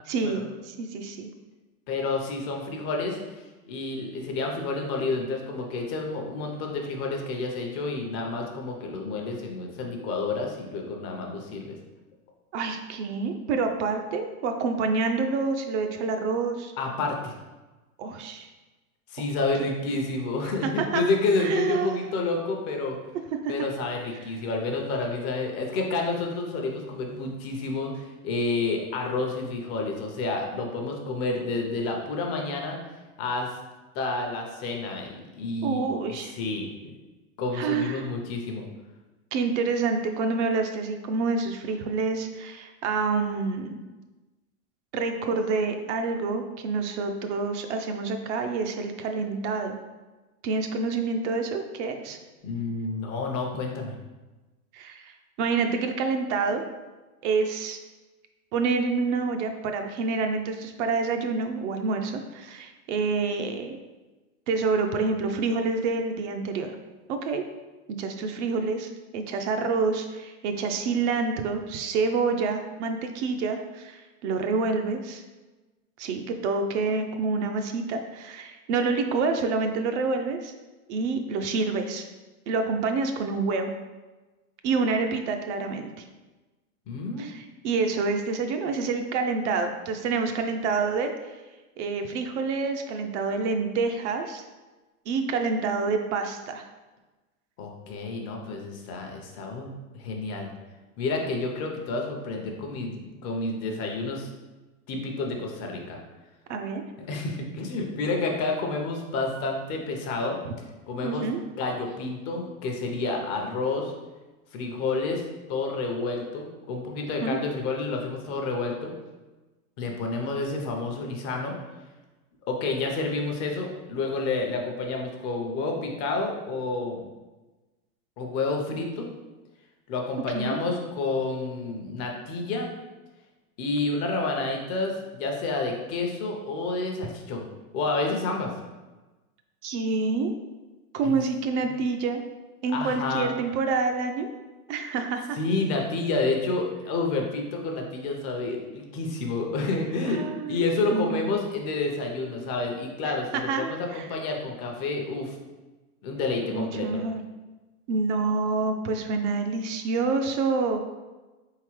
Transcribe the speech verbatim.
Sí, sí, sí, sí. Pero si son frijoles y serían frijoles molidos, entonces como que echas mo- un montón de frijoles que hayas hecho y nada más como que los mueles en esas licuadoras y luego nada más los sirves. Ay, ¿qué? Pero aparte, o acompañándolo, si lo echo al arroz. Aparte, Uy, sí sabe ok. riquísimo. Yo sé que se escucha un poquito loco, pero, pero sabe riquísimo. Al menos para mí sabe. Es que acá nosotros solemos comer muchísimo eh, arroz y frijoles. O sea, lo podemos comer desde la pura mañana hasta la cena. Y, Uy, y sí, consumimos muchísimo. qué interesante cuando me hablaste así como de esos frijoles. am, Recordé algo que nosotros hacemos acá y es el calentado. ¿Tienes conocimiento de eso? ¿Qué es? Mm, no, no, cuéntame. Imagínate que el calentado es poner en una olla para, generalmente esto es para desayuno o almuerzo, eh, te sobró, por ejemplo, frijoles del día anterior. Ok, echas tus frijoles, echas arroz, echas cilantro, cebolla, mantequilla, lo revuelves, sí, que todo quede como una masita. No lo licúas, solamente lo revuelves y lo sirves. Y lo acompañas con un huevo y una arepita claramente. Mm, Y eso es desayuno, ese es el calentado. Entonces tenemos calentado de eh, frijoles, calentado de lentejas y calentado de pasta. ok, no, pues está, está uh, genial. Mira que yo creo que te vas a sorprender con mis, con mis desayunos típicos de Costa Rica. A ver. Mira que acá comemos bastante pesado. Comemos Ujú. gallo pinto, que sería arroz, frijoles, todo revuelto. Con un poquito de caldo de Mm. frijoles lo hacemos todo revuelto. Le ponemos ese famoso lisano. Ok, ya servimos eso. Luego le, le acompañamos con huevo picado o, o huevo frito. Lo Ok. acompañamos con natilla y unas rabanaditas, ya sea de queso o de salchichón. O a veces ambas. ¿Qué? ¿Cómo así En- que natilla? ¿En cualquier Ajá. temporada del año? Sí, natilla. De hecho, uf, el pinto con natilla sabe riquísimo. Y eso lo Ay, comemos no. de desayuno, ¿sabes? Y claro, si lo podemos acompañar con café, uff, un deleite Mucho completo. mejor. No, pues suena delicioso.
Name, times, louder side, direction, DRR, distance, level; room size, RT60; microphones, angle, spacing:
voice 1, 0.1-1.3 12.5-16.7 18.0-18.5 19.6-20.0 20.4-21.0 21.4-22.0 23.3-23.7 35.6-36.4 37.5-38.1 39.3-43.8 44.9-49.8 50.4-52.2 54.7-56.6 57.2-57.8 58.5-63.8 64.5-66.7 67.1-67.4 67.9-75.2 76.0-80.5 80.9-82.1 82.5-83.7 84.6-85.9 87.2-91.1 91.8-94.4 95.1-96.6 106.5-106.8 110.4-110.5 111.0-111.4 117.2-117.4 130.4-130.6 139.6-140.3 140.9-142.2 142.6-144.3 144.7-145.4 150.0-150.6 150.9-151.2 153.0-154.1 156.5-157.2 157.9-160.8, right 4 dB, 50° right, 5 dB, 0.5 m, -27 dB
voice 2, 1.9-3.2 3.7-11.8 16.8-17.3 19.1-23.0 23.5-32.8 33.2-33.5 33.9-35.8 36.2-36.9 37.4-38.7 52.4-53.9 86.9-87.3 97.6-100.5 101.0-104.3 104.9-106.0 107.1-110.4 110.9-113.9 114.5-118.9 119.8-121.6 122.5-127.0 128.2-129.1 129.9-132.7 133.6-137.4 137.7-138.5 141.0-141.2 142.7-143.3 145.4-155.4 156.0-156.9, left 3 dB, 35° left, 2 dB, 0.7 m, -29 dB
3.8 x 3.7 x 3.1 m, 1.2 s
supercardioid pair, 130°, 44 cm